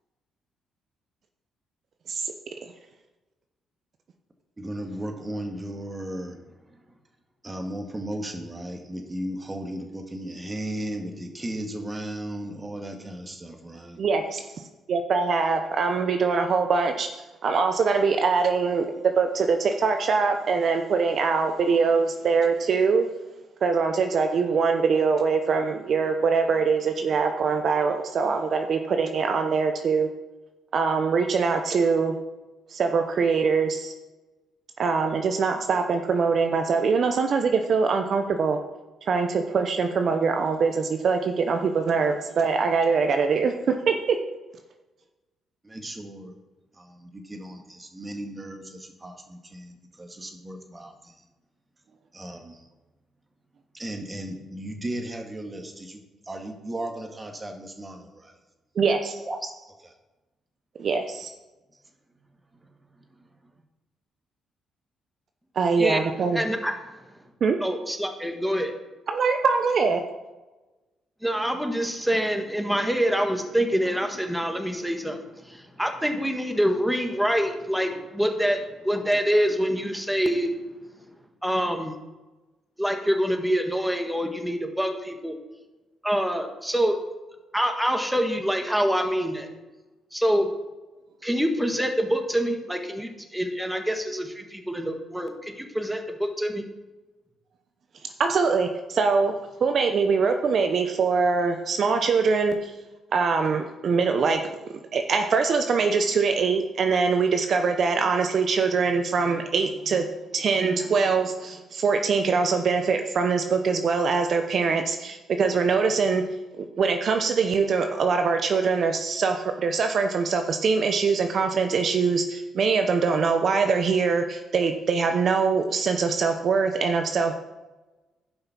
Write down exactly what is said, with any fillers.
Let's see. You're going to work on your uh, more promotion, right? With you holding the book in your hand, with your kids around, all that kind of stuff, right? Yes. Yes, I have. I'm going to be doing a whole bunch. I'm also going to be adding the book to the TikTok shop and then putting out videos there too. Because on TikTok, you one video away from your whatever it is that you have going viral. So I'm going to be putting it on there too. Um, reaching out to several creators um, and just not stopping promoting myself. Even though sometimes it can feel uncomfortable trying to push and promote your own business. You feel like you get on people's nerves, but I got to do what I got to do. Make sure um, you get on as many nerves as you possibly can because it's a worthwhile thing. Um, and and you did have your list. Did you? Are you? You are going to contact Miz Mono, right? Yes. Yes. Okay. Yes. Uh, yeah. yeah and I, hmm? Oh, go ahead. I'm like, go ahead. No, I was just saying in my head. I was thinking it. I said, "Nah, let me say something." I think we need to rewrite like what that what that is when you say um, like you're going to be annoying or you need to bug people. Uh, so I'll, I'll show you like how I mean that. So can you present the book to me? Like, can you? And, and I guess there's a few people in the room. Can you present the book to me? Absolutely. So Who Made Me? We wrote Who Made Me for small children. Um, middle like. At first it was from ages two to eight, and then we discovered that honestly children from eight to ten, twelve, fourteen could also benefit from this book as well as their parents, because we're noticing when it comes to the youth, a lot of our children, they're suffer they're suffering from self-esteem issues and confidence issues. Many of them don't know why they're here. They they have no sense of self-worth and of self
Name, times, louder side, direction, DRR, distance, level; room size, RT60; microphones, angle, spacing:
voice 1, 4.6-6.9 7.4-14.0 45.6-46.3 46.7-51.3 52.1-52.7 53.7-58.4 59.3-59.9 62.5-63.3, right 1 dB, 25° right, 4 dB, 1.8 m, -36 dB
voice 2, 14.0-14.4 14.9-17.1 17.4-23.1 23.6-30.1 30.7-32.1 32.7-33.9 34.8-38.6 39.1-44.2 58.8-59.2 60.8-61.3 65.6-66.4 67.4-67.6 69.1-70.0 98.2-99.3 99.6-102.7 103.1-104.4 104.9-110.1 110.3-116.2 116.6-127.3, right 5 dB, 60° right, 6 dB, 0.8 m, -23 dB
voice 3, 66.3-66.7 67.6-68.7 71.2-80.5 81.4-81.9 82.8-85.3 86.0-87.0 87.5-89.5 90.1-90.5 91.2-96.6, equal, 5° right, 5 dB, 1.6 m, -26 dB
11.0 x 5.5 x 5.9 m, 1.1 s
supercardioid pair, 65°, 0 cm